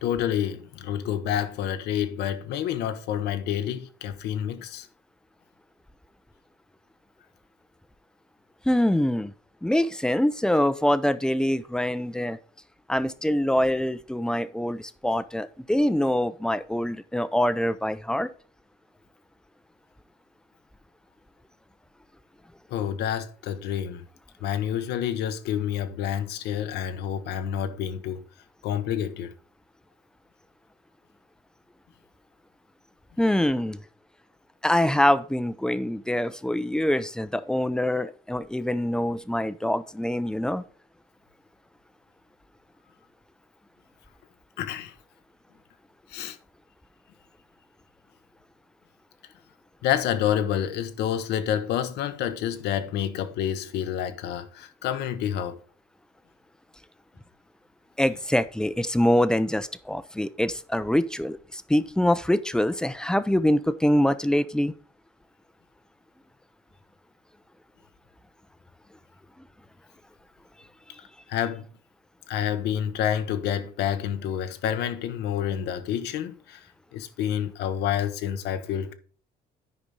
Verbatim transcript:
Totally, I would go back for a treat, but maybe not for my daily caffeine mix. Hmm, makes sense. So for the daily grind, uh, I'm still loyal to my old spot. Uh, they know my old uh, order by heart. Oh, that's the dream. Man usually just give me a blank stare and hope I'm not being too complicated. Hmm, I have been going there for years. The owner uh, even knows my dog's name, you know. That's adorable. It's those little personal touches that make a place feel like a community hub. Exactly. It's more than just coffee, it's a ritual. Speaking of rituals, have you been cooking much lately? I have I have been trying to get back into experimenting more in the kitchen. It's been a while since I felt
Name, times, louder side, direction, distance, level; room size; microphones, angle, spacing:
voice 1, 0.0-4.9 22.7-24.0 24.4-28.2 28.6-29.3 44.6-44.9 46.1-46.4 49.8-55.6 71.3-71.6 72.3-76.7 76.9-78.9, left 9 dB, 80° left, 1.0 m, -28 dB
voice 2, 8.7-9.3 9.6-12.4 12.9-18.3 33.2-33.8 34.6-40.6 58.0-64.7, left 1 dB, 5° left, 0.5 m, -24 dB
9.9 x 5.1 x 4.0 m
cardioid pair, 110°, 17 cm